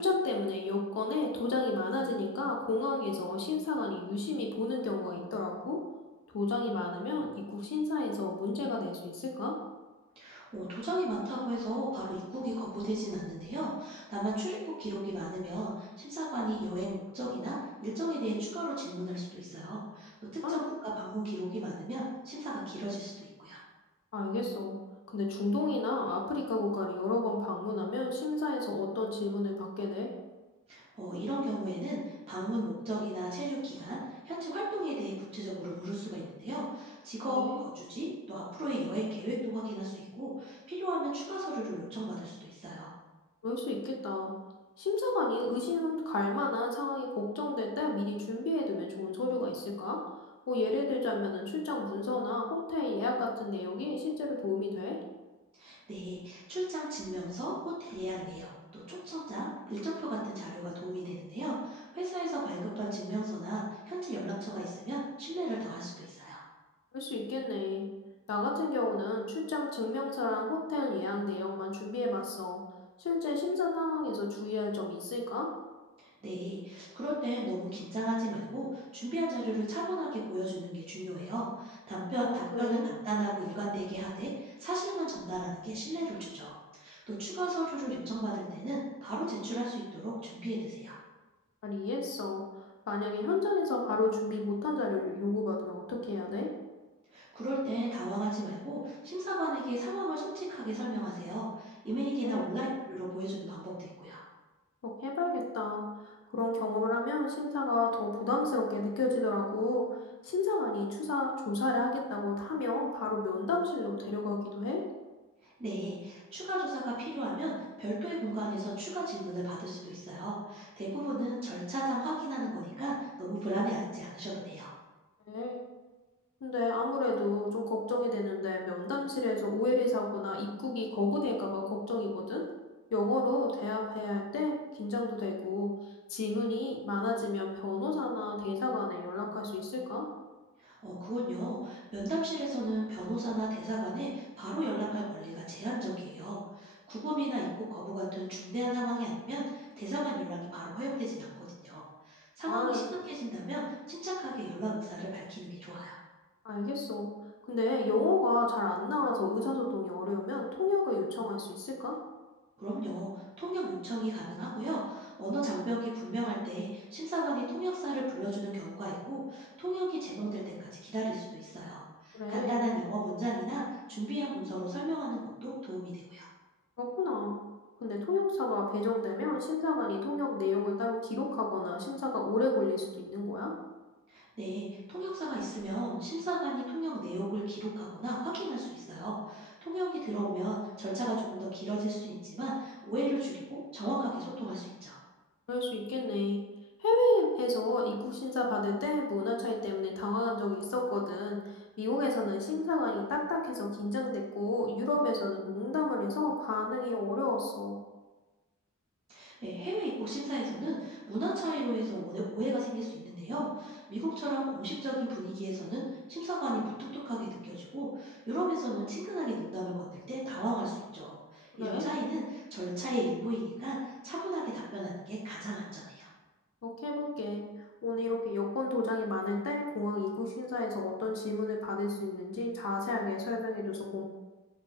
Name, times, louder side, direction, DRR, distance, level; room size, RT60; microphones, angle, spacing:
voice 1, 0.0-5.8 6.3-9.6 20.4-20.6 24.1-24.8 25.1-30.1 37.3-37.6 43.4-44.3 44.8-50.0 50.5-55.0 66.9-67.9 68.3-72.6 73.0-75.5 82.2-82.9 91.6-92.4 92.9-96.5 102.2-102.4 104.8-109.9 110.2-114.8 125.3-125.6 126.4-132.5 132.9-135.7 136.1-140.1 152.5-152.9 156.4-157.1 157.5-162.0 172.1-172.6 176.8-177.4 177.8-183.5 195.5-196.4 196.8-201.4 201.8-207.8 221.5-221.9 226.6-227.5 227.8-234.0, left 2 dB, 70° left, 1 dB, 0.3 m, -32 dB
voice 2, 10.2-23.6 30.7-42.9 55.6-66.4 76.0-90.9 97.1-104.2 115.4-124.7 140.6-156.0 162.6-176.3 184.1-195.0 209.1-216.7 217.0-226.1, right 1 dB, 30° right, -7 dB, 0.4 m, -35 dB
2.3 x 2.2 x 2.4 m, 1.2 s
head